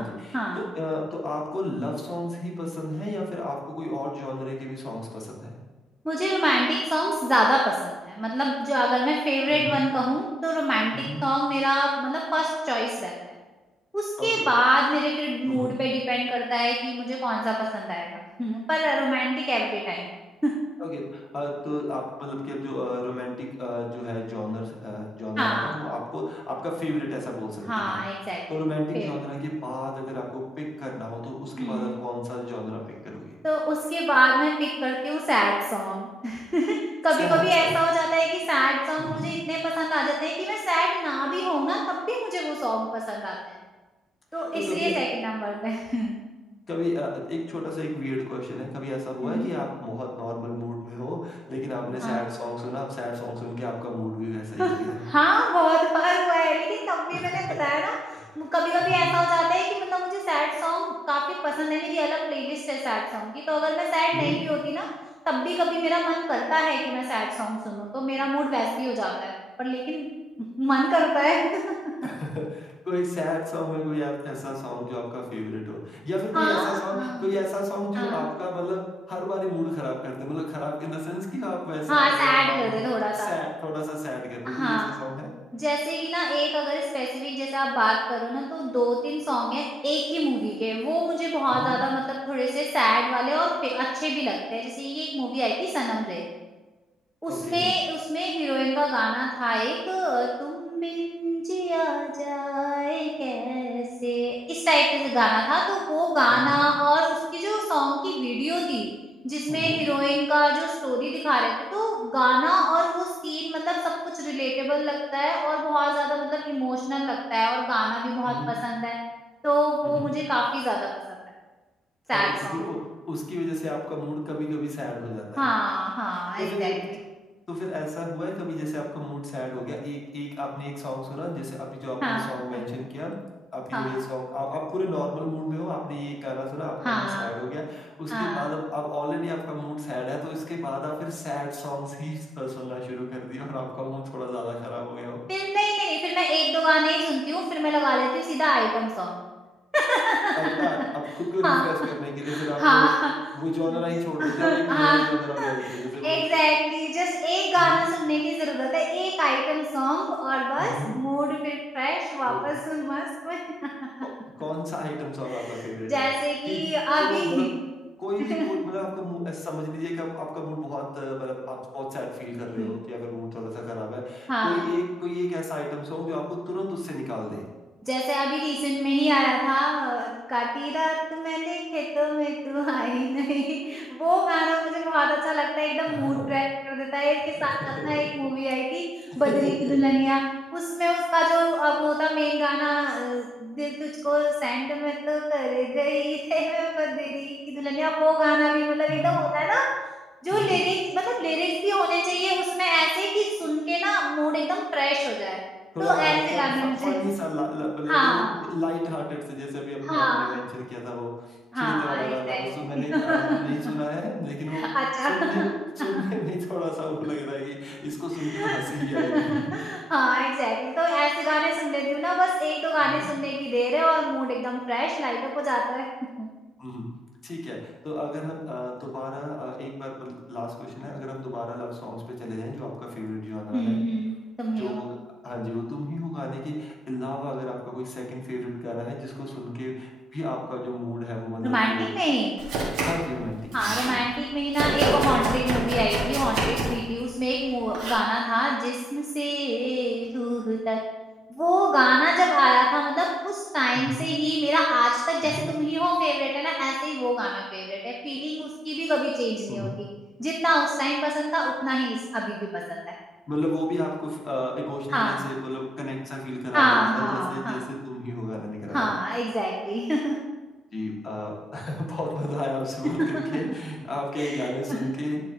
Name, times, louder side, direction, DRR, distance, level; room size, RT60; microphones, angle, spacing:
voice 1, 0.0-5.6 9.5-9.8 10.9-11.2 14.2-14.3 15.4-15.8 20.8-28.0 28.5-33.4 37.2-37.8 39.0-39.3 44.3-44.9 46.7-55.1 57.1-57.6 58.1-58.3 58.8-59.1 64.1-64.4 72.0-82.8 83.1-85.3 91.5-91.8 97.3-97.7 106.3-106.6 109.5-109.8 118.2-118.5 119.8-120.1 122.1-122.2 122.5-125.4 126.1-126.8 127.5-133.1 133.5-145.2 150.3-150.8 151.1-152.8 153.3-156.1 157.5-157.8 160.6-160.9 162.2-162.5 164.0-164.1 164.4-166.0 166.5-166.6 167.0-167.5 168.0-177.4 185.9-186.3 187.3-187.5 187.8-188.1 189.2-189.7 198.9-199.2 200.3-200.6 205.7-206.5 206.8-208.2 208.5-214.6 215.1-219.6 222.8-223.1 226.6-226.9 227.2-233.8 234.6-235.0 235.2-241.9 242.8-244.0 253.7-254.1 255.3-255.5 259.5-259.7 263.3-268.9 270.7-275.2, left 1 dB, 40° left, -1 dB, 1.5 m, -32 dB
voice 2, 6.0-13.3 13.9-20.1 20.4-20.5 25.4-25.7 27.7-28.4 28.9-29.1 31.6-31.9 33.4-36.8 37.0-43.5 44.3-46.2 49.2-49.5 52.0-52.2 54.6-57.9 58.4-64.9 65.3-69.3 69.6-70.1 70.6-71.7 76.3-77.2 77.9-78.3 81.9-83.3 84.4-84.9 85.5-96.2 97.2-108.9 109.2-118.9 119.4-120.9 122.1-122.6 125.4-126.7 132.0-132.6 133.7-134.0 136.8-137.3 138.1-138.4 145.3-149.2 149.7-150.7 151.4-151.6 152.2-153.1 153.7-153.8 154.2-155.0 155.4-155.7 156.0-163.7 164.0-164.1 165.2-167.6 168.3-168.5 172.5-172.8 174.3-174.7 177.9-199.7 200.2-205.4 205.8-206.9 207.9-208.4 209.9-210.3 211.5-212.4 212.7-213.4 214.5-215.4 215.9-216.0 218.1-225.9 226.2-226.3 233.5-234.8 241.4-242.3 243.5-250.8 251.3-259.9 260.2-262.8 264.9-265.2 266.5-267.6 268.7-270.2 273.1-273.5 274.2-274.5 274.8-274.9, equal, 5° right, -2 dB, 0.8 m, -25 dB
Domestic sounds home sounds, 242.4-243.1 243.3-243.9 244.5-246.9 247.7-247.9, right 2 dB, 85° right, 1.4 m, -27 dB
10.0 x 4.3 x 2.7 m, 1.2 s
cardioid pair, 90°, 0 cm